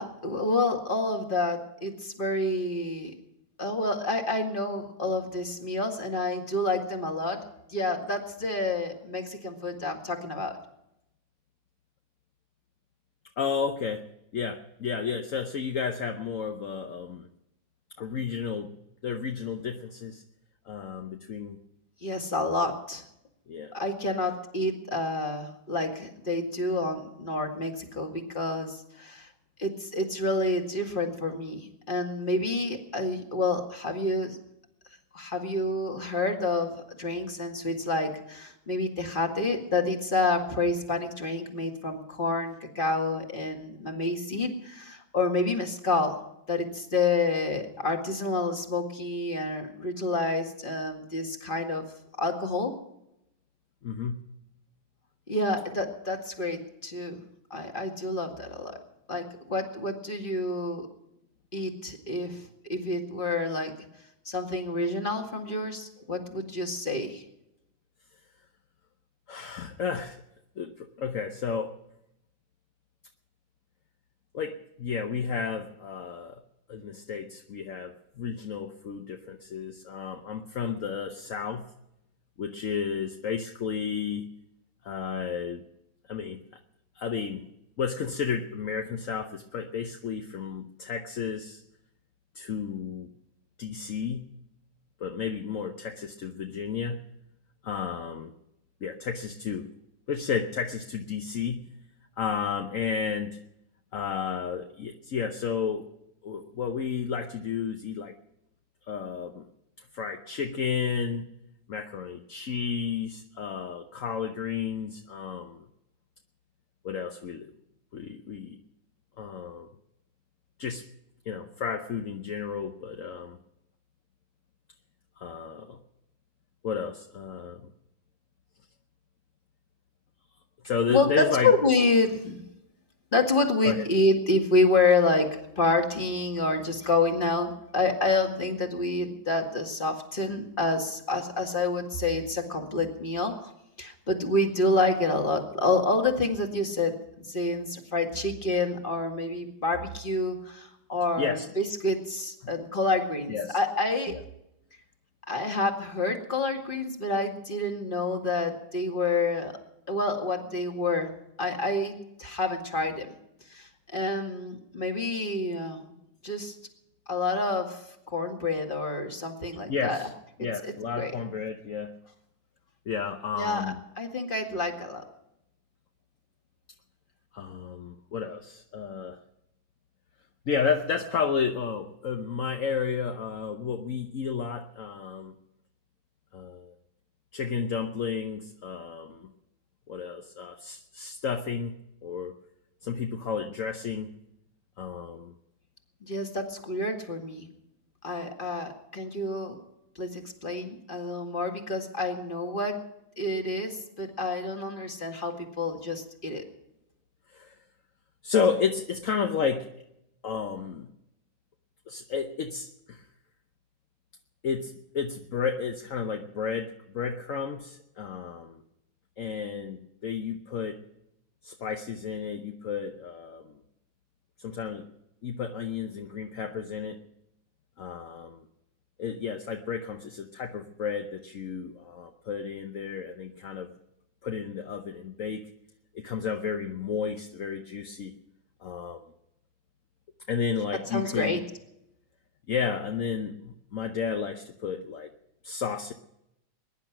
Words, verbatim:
Well, all of that. It's very uh, well. I I know all of these meals, and I do like them a lot. Yeah, that's the Mexican food that I'm talking about. Oh, okay. Yeah, yeah, yeah. So, so you guys have more of a, um, a regional, there are regional differences um, between. Yes, a lot. Yeah. I cannot eat uh, like they do on North Mexico because it's it's really different for me. And maybe I, well, have you have you heard of drinks and sweets like maybe tejate? That it's a pre-Hispanic drink made from corn, cacao, and mamey seed, or maybe mezcal. That it's the artisanal, smoky, and ritualized um, this kind of alcohol. Hmm. Yeah, that that's great too. I I do love that a lot. Like, what what do you eat if if it were like something regional from yours? What would you say? Okay, so like yeah, we have uh, in the states we have regional food differences. Um, I'm from the South, which is basically, uh, I mean, I mean, what's considered American South is ba- basically from Texas to D C, but maybe more Texas to Virginia. Um, yeah, Texas to, let's say Texas to D C. Um, and uh, y- yeah, so what we like to do is eat like um, fried chicken, macaroni and cheese, uh, collard greens. Um, what else we we we um, just you know fried food in general, but um, uh, what else? Um, so th- Well, there's that's what like we that's what go we'd ahead. eat if we were like partying or just going out. I, I don't think that we eat that as often as, as as I would say it's a complete meal. But we do like it a lot. All, all the things that you said, since fried chicken or maybe barbecue or Yes. biscuits and collard greens. Yes. I, Yeah. I have heard collard greens, but I didn't know that they were, well, what they were. I, I haven't tried them. Um, maybe uh, just a lot of cornbread or something like Yes. that. It's Yes. A it's lot of great. cornbread. Yeah. Yeah. Yeah, Um. I think I'd like a lot. Um. What else? Uh. Yeah. That's that's probably uh, uh, my area. Uh. What we eat a lot. Um. Uh. Chicken dumplings. Um. What else? Uh. S- stuffing, or some people call it dressing. Um. Yes, that's weird for me. I uh, can you please explain a little more because I know what it is, but I don't understand how people just eat it. So it's it's kind of like um. it- It's it's it's bread. It's kind of like bread breadcrumbs, um, and then you put spices in it. You put um, sometimes you put onions and green peppers in it. Um, it yeah, it's like breadcrumbs. It's a type of bread that you uh, put it in there and then kind of put it in the oven and bake. It comes out very moist, very juicy. Um, and then That like you sounds can great. yeah, and then my dad likes to put like sausage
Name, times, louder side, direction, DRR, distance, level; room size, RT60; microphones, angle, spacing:
voice 1, 0.0-3.1 3.6-10.6 22.0-23.0 23.7-29.3 29.6-34.4 35.1-46.1 46.5-51.8 52.2-52.7 55.3-57.2 57.5-58.8 59.1-60.9 61.5-63.8 64.3-67.2 130.9-132.4 133.1-143.5 143.8-154.2 155.3-159.6 159.9-161.1 161.4-163.1 163.5-165.9 166.2-166.6 167.1-170.1 170.4-171.1 173.3-173.7 174.0-175.0 196.1-197.5 198.0-199.5 200.0-202.8 203.2-206.4 240.9-241.4, left 2 dB, 25° left, 3 dB, 2.1 m, -28 dB
voice 2, 13.4-14.0 14.3-17.3 18.0-18.7 19.0-20.2 20.7-21.6 22.4-22.5 23.5-23.7 53.8-54.2 69.3-70.2 70.6-71.8 74.3-76.4 76.7-81.7 82.4-84.2 84.8-85.7 86.1-86.4 86.9-87.5 87.8-91.6 92.3-93.1 93.6-94.3 95.0-97.0 97.6-98.3 98.8-99.7 100.1-101.7 102.2-103.4 103.9-105.9 106.2-108.1 108.9-109.5 109.8-111.3 111.7-115.7 116.8-117.5 117.9-118.6 119.2-119.7 120.6-120.9 121.3-123.4 125.2-125.8 126.6-127.7 130.6-131.5 133.6-133.9 151.2-151.4 152.4-152.5 153.3-153.6 154.1-154.2 169.7-170.1 170.4-171.9 172.9-173.8 177.3-179.2 180.5-185.3 186.3-186.7 187.3-189.3 189.9-191.7 192.0-192.3 192.8-194.1 194.8-195.3 207.3-207.6 208.2-209.7 210.2-210.9 211.9-213.0 214.4-218.6 219.2-220.8 221.4-223.5 224.4-224.9 225.2-227.0 227.8-228.4 229.0-233.7 234.2-235.5 235.9-238.1 238.6-239.0 240.3-241.4 242.5-245.1 245.4-245.9, left 6 dB, 55° left, 5 dB, 1.0 m, -32 dB
21.5 x 10.5 x 5.9 m, 0.82 s
omnidirectional pair, 2.1 m